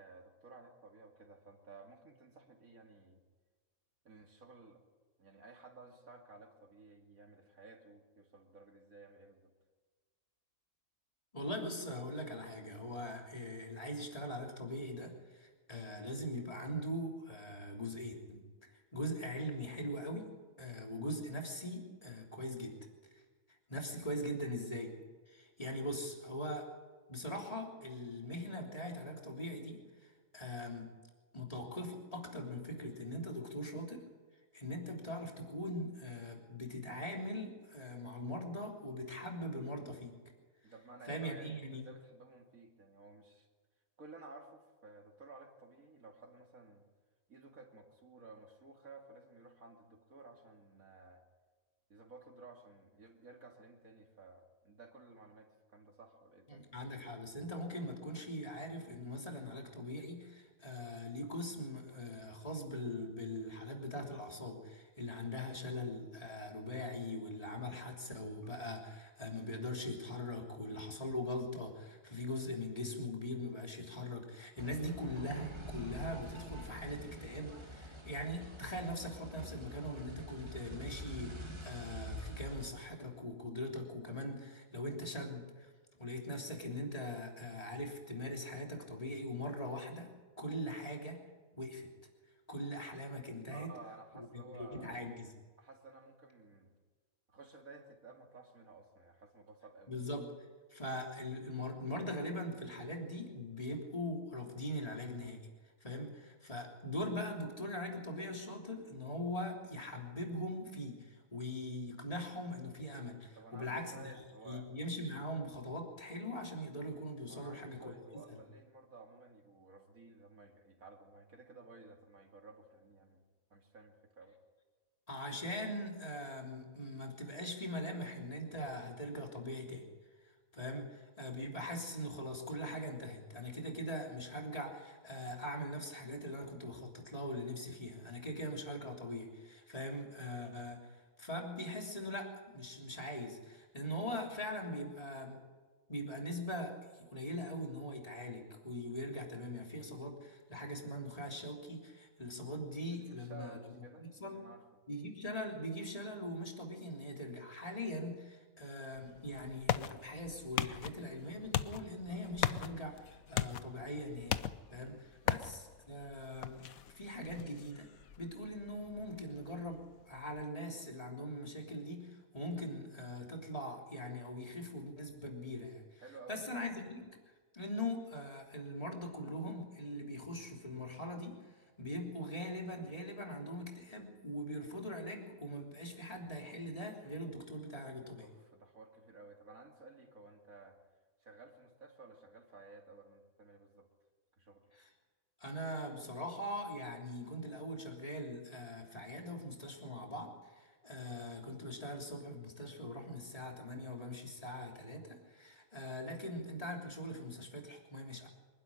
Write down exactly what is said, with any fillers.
دكتور علاج طبيعي وكده، فانت ممكن تنصحني بايه يعني؟ ان الشغل يعني اي حد عايز يشتغل كعلاج طبيعي يعمل ايه في حياته، يوصل للدرجه دي ازاي، يعمل ايه بالظبط؟ والله بص هقول لك على حاجة. هو آه، اللي عايز يشتغل علاج طبيعي ده آه، لازم يبقى عنده آه، جزئين: جزء علمي حلو قوي آه، وجزء نفسي آه، كويس جدا. نفسي كويس جدا ازاي؟ يعني بص، هو بصراحة المهنة بتاعت علاج طبيعي دي آم، متوقفة أكتر من فكرة إن أنت دكتور شاطر، إن أنت بتعرف تكون آه، بتتعامل آه، مع المرضى وبتحبب المرضى فيك. ده بمعنى ايه فاهم بقى يعني إيه؟ يعني ازاي يعني بتحبهم فيك؟ يعني هو مش كل اللي انا عارفه في دكتور علاج طبيعي لو حد مثلا ايده كانت مكسوره مشروخه فلازم يروح عند الدكتور عشان آه، يظبط له دراعه عشان ير- يرجع سليم تاني. فده كل معلوماتي في الكلام ده، صح ولا ايه الدنيا؟ عندك حق، بس انت ممكن ما تكونش عارف انه مثلا علاج طبيعي آه ليه قسم آه خاص بال- بالحالات بتاعه الاعصاب، اللي عندها شلل آه رباعي، واللي عمل حادثه وبقى آه ما بيقدرش يتحرك، واللي حصل له جلطه ففي جزء من جسمه كبير ما بقاش يتحرك. الناس دي كلها كلها بتدخل في حاله اكتئاب. يعني تخيل نفسك، حط نفسك مكانهم، ان انت كنت ماشي آه في كامل صحتك وقدرتك، وكمان لو انت شاب ولقيت نفسك ان انت آه، عارف تمارس حياتك طبيعي، ومرة واحدة كل حاجة وقفت، كل احلامك انتهت اه انا حاسس اللي وبقيت هو عاجز. حاسس ان انا ممكن اخش في دايره اكتئاب ما اطلعش منها اصلا، يعني حاسس الموضوع صعب قوي. بالظبط. فالمرضى غالبا في الحالات دي بيبقوا رافضين العلاج نهائي، فاهم؟ فدور بقى دكتور العلاج الطبيعي الشاطر ان هو يحببهم فيه ويقنعهم انه في امل، طب انا عندي وبالعكس ده سؤال، هو يمشي معاهم بخطوات حلوه عشان يقدروا يكونوا هو انا بيوصلوا عندي لحاجه سؤال هو اصلا كويسه. ليه المرضى عموما يبقوا رافضين ان هم يتعالجوا؟ ما هي كده كده بايظه، طب ما يجربوا فاهمني يعني؟ انا مش فاهم الفكره قوي. عشان آم، ما بتبقاش في ملامح ان انت هترجع طبيعي تاني، فاهم؟ آه، بيبقى حاسس انه خلاص كل حاجه انتهت، انا كده كده مش هرجع آه، اعمل نفس الحاجات اللي انا كنت بخطط لها واللي نفسي فيها، انا كده كده مش هرجع طبيعي، فاهم؟ آه، آه، فبيحس انه لا، مش مش عايز، لان هو فعلا بيبقى بيبقى نسبة قليلة قوي ان هو يتعالج وي- ويرجع تمام. يعني في اصابات لحاجة اسمها النخاع الشوكي، الاصابات دي بتجيب لما شلل مش لما كده؟ ده اللي انا بتحصل عارفه. بيجيب شلل، بيجيب شلل ومش طبيعي ان هي ترجع حاليا. آه، يعني الابحاث والحاجات العلميه بتقول ان هي مش هترجع آه، طبيعيه نهائي، فاهم؟ بس آه، في حاجات جديده بتقول انه ممكن نجرب على الناس اللي عندهم المشاكل دي، وممكن آه، تطلع يعني او يخفوا بنسبه كبيره يعني. حلو قوي. بس انا عايز اقول لك انه آه، المرضى كلهم اللي بيخشوا في المرحله دي بيبقوا غالبا غالبا عندهم اكتئاب وبيرفضوا العلاج، وما بيبقاش في حد هيحل ده غير الدكتور بتاع العلاج الطبيعي. اوف ده حوار كبير قوي. طب انا عندي سؤال ليك، هو انت شغال في مستشفى ولا شغال في عياده، ولا انت بتعمل ايه بالظبط كشغل؟ انا بصراحه يعني كنت الاول شغال آه، في عياده وفي مستشفى مع بعض. آه، كنت بشتغل الصبح في المستشفى، بروح من الساعه تمانية وبمشي الساعه تلاتة. آه، لكن انت عارف الشغل في المستشفيات الحكوميه مش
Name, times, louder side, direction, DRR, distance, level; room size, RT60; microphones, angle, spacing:
voice 1, 0.0-3.3 4.0-4.8 5.2-9.5 40.6-43.5 44.0-46.9 47.3-51.2 51.9-56.6 93.5-95.0 95.6-96.8 97.3-100.0 113.4-114.7 117.3-123.2 123.5-124.4 152.8-154.8 164.7-165.4 176.0-176.5 188.2-190.8 191.2-193.9 194.4-194.6, right 3 dB, 90° right, 2 dB, 3.0 m, -55 dB
voice 2, 11.3-18.4 18.9-20.3 20.6-22.8 23.1-23.2 23.7-24.9 25.3-26.7 27.1-30.9 31.3-34.0 34.5-40.2 41.0-41.8 56.5-85.7 86.0-90.1 90.4-91.2 91.5-91.9 92.5-93.7 94.3-95.3 99.9-100.3 100.7-105.5 105.8-114.1 114.4-118.4 125.1-129.8 130.5-145.4 145.9-153.6 154.0-154.4 154.9-164.4 164.7-166.6 166.9-167.9 168.2-176.0 176.3-177.2 177.5-188.3 195.4-208.3, left 1 dB, 25° left, 0 dB, 3.4 m, -41 dB
sound 1, 74.6-82.7, equal, 20° right, 2.3 m, -46 dB
sound 2, 159.0-170.4, left 10 dB, 85° left, 1.2 m, -40 dB
25.5 x 12.0 x 9.9 m, 1.4 s
omnidirectional pair, 1.4 m